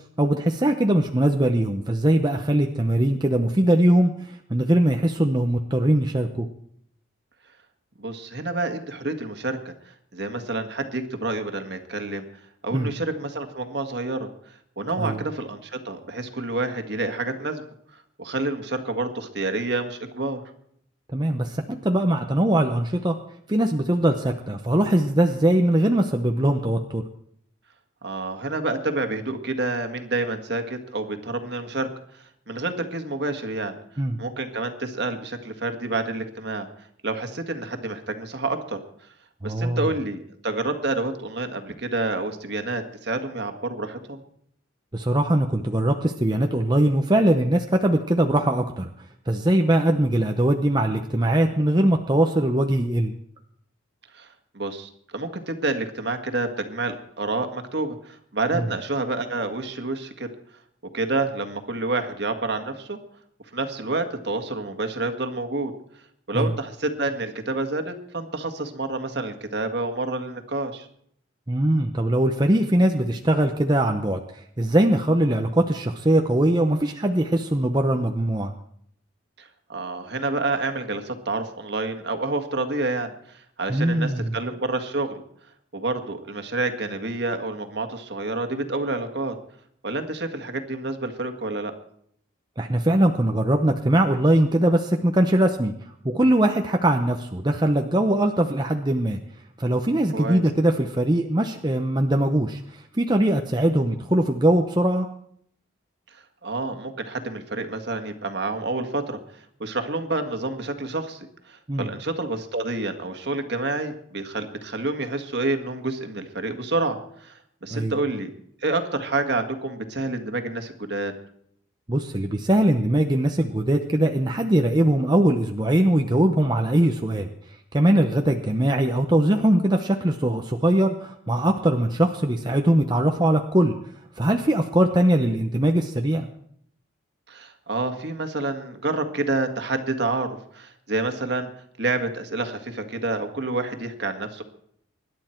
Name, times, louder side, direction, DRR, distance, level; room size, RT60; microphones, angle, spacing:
voice 1, 0.2-6.5 12.7-12.9 15.0-15.2 21.1-23.2 23.5-27.0 34.0-34.2 39.4-39.9 44.9-48.9 49.3-53.1 58.5-58.7 66.3-66.5 71.5-78.5 83.7-84.3 92.6-95.7 96.0-99.2 99.6-105.1 111.7-111.9 117.7-118.0 121.9-127.3 127.7-133.7 134.2-136.3, right 1 dB, 20° right, 4 dB, 0.8 m, -21 dB
voice 2, 8.0-12.2 12.6-17.6 18.2-20.4 28.0-31.9 32.1-33.8 34.2-36.7 37.0-38.8 39.4-44.2 54.1-54.3 54.5-60.3 60.9-63.0 63.5-65.7 66.3-70.9 79.4-85.2 85.7-89.3 89.8-91.7 100.1-100.4 106.1-118.3 118.6-121.1 137.3-141.5 141.8-144.4, right 2 dB, 55° right, 6 dB, 1.8 m, -28 dB
25.0 x 11.5 x 4.5 m, 0.68 s
head